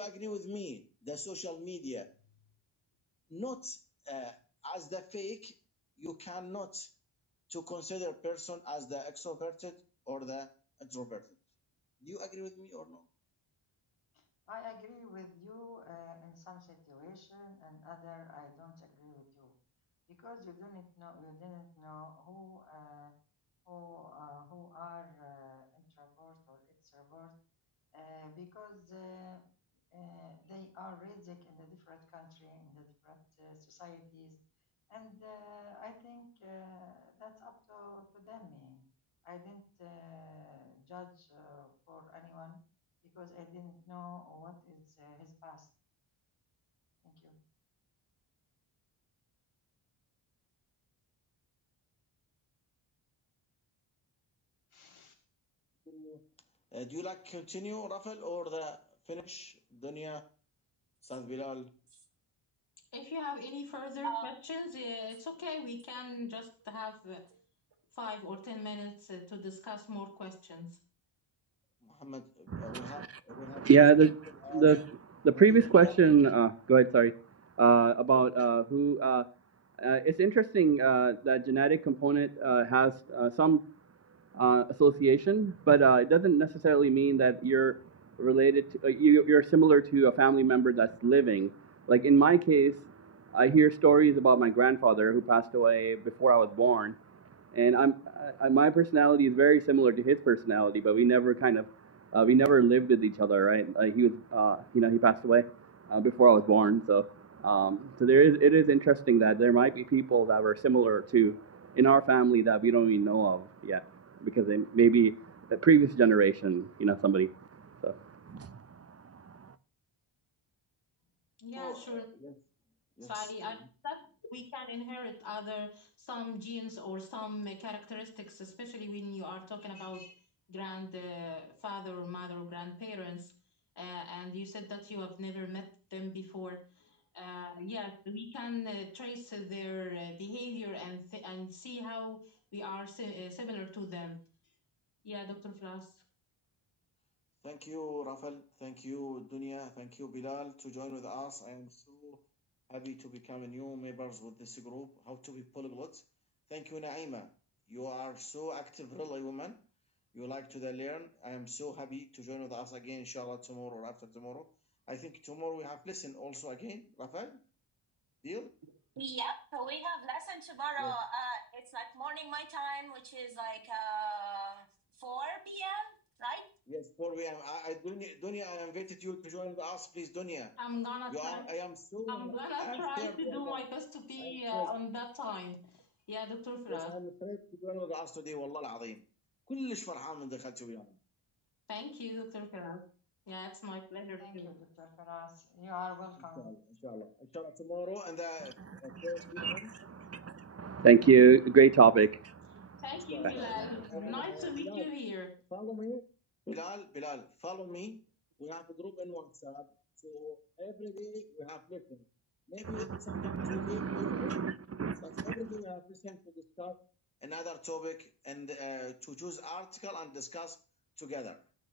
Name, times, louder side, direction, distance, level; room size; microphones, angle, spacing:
voice 1, 0.0-2.1 3.3-3.8 4.0-4.4 4.6-5.5 6.0-6.9 7.5-9.8 10.1-10.5 10.8-11.2 12.0-13.1 55.9-56.2 56.7-60.3 61.0-61.7 71.8-74.1 74.4-74.7 75.3-76.1 78.1-78.3 121.6-122.4 123.0-123.7 147.4-152.2 152.7-156.0 156.5-157.3 157.7-159.6 160.1-164.5 164.9-167.4 168.2-168.5 170.8-170.9 176.7-180.6 181.1-183.6 184.2-184.7 186.7-189.0 189.5-191.0 196.4-199.8 203.1-204.9 205.5-206.1 206.5-208.1 208.4-209.7 210.0-212.0 212.5-214.3 215.0-216.8 217.2-220.6 221.0-221.4, left 2 dB, 10° left, 1.3 m, -43 dB
voice 2, 14.1-19.5 20.1-23.1 23.7-27.3 27.9-29.4 29.9-34.3 34.9-38.8 39.2-42.6 43.1-45.7 47.0-47.4 54.7-55.1 137.2-137.7 194.2-196.5 203.6-204.3, left 5 dB, 75° left, 3.0 m, -51 dB
voice 3, 62.9-67.2 68.0-70.7 121.4-122.0 123.1-123.5 123.8-124.0 124.2-130.1 130.5-133.3 133.8-135.6 135.9-136.6 137.1-142.2 142.5-144.2 145.0-145.9 180.6-181.4 182.1-185.6 186.1-186.9 191.7-192.8 193.3-194.5 201.0-201.5 202.8-205.3, left 3 dB, 50° left, 3.2 m, -41 dB
voice 4, 72.5-73.1 73.6-74.1 74.5-74.8 75.2-77.1 77.6-79.2 79.8-83.6 84.3-87.7 88.2-91.5 91.9-92.7 93.3-96.9 97.5-101.6 102.1-105.4 105.9-107.0 107.4-111.3 111.7-113.8 114.2-115.1 115.5-117.3 117.8-117.9 118.3-118.5 199.4-199.5 200.1-202.1 213.3-215.3, right 6 dB, 30° right, 0.7 m, -24 dB
voice 5, 169.0-174.7 175.0-175.9 176.2-176.4, right 5 dB, 55° right, 2.3 m, -39 dB
19.5 x 6.7 x 3.2 m
cardioid pair, 85°, 49 cm